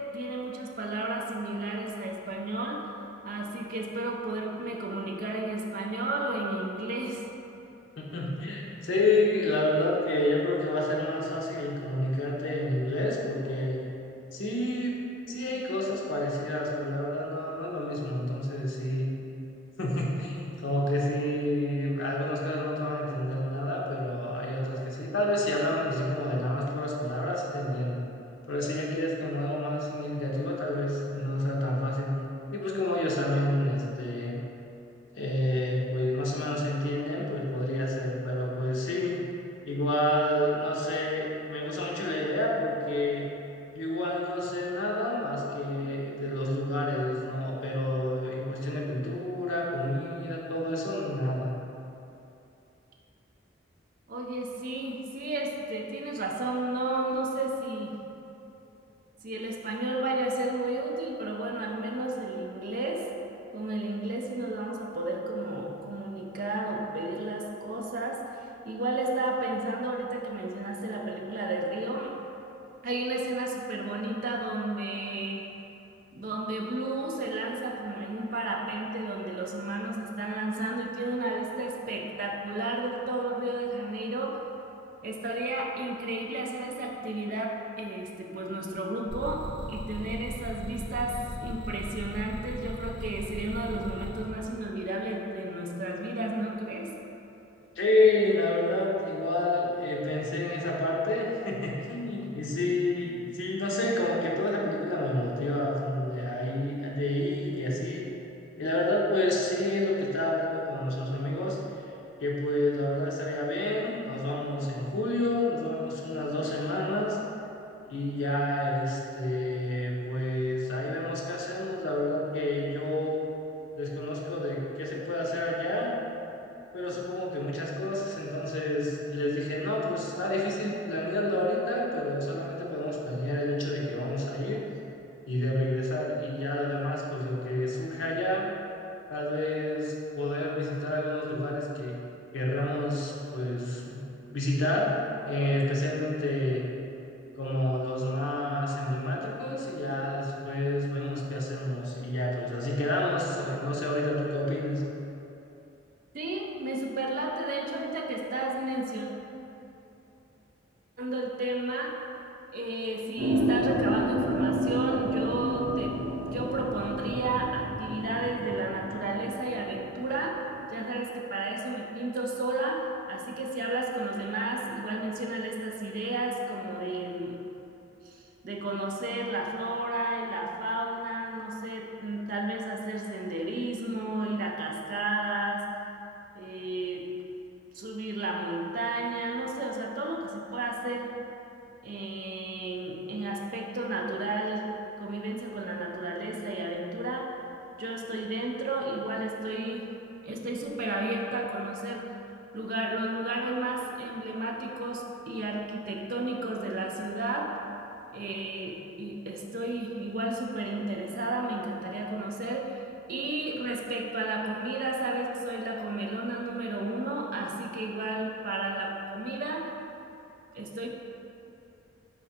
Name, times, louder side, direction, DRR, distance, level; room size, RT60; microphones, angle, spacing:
voice 1, 0.1-2.9 3.2-7.3 54.1-58.0 59.2-63.1 63.5-72.1 72.8-75.5 76.1-84.4 85.0-89.4 89.7-96.9 156.1-159.1 161.0-162.0 162.5-166.0 166.3-170.4 170.7-177.4 178.4-185.6 186.4-187.1 187.7-191.1 191.8-194.6 195.0-197.3 197.8-199.9 200.2-202.1 202.5-207.5 208.1-212.8 213.1-219.7 220.5-220.9, right 2 dB, 45° right, 0 dB, 0.4 m, -32 dB
voice 2, 8.0-13.9 14.3-19.1 19.8-28.1 28.5-32.2 32.5-34.4 35.1-39.2 39.6-43.3 43.7-51.5 97.8-108.0 108.6-111.6 112.2-117.2 117.8-123.2 123.7-125.9 126.7-134.6 135.3-138.5 139.1-142.0 142.3-144.0 144.3-144.9 145.3-146.6 147.4-154.8, left 1 dB, 85° left, -2 dB, 0.6 m, -29 dB
sound 1, 89.1-94.2, equal, 5° left, 1.2 m, -38 dB
sound 2, 163.2-170.6, right 1 dB, 80° right, 0.8 m, -31 dB
4.4 x 2.4 x 4.2 m, 2.9 s
head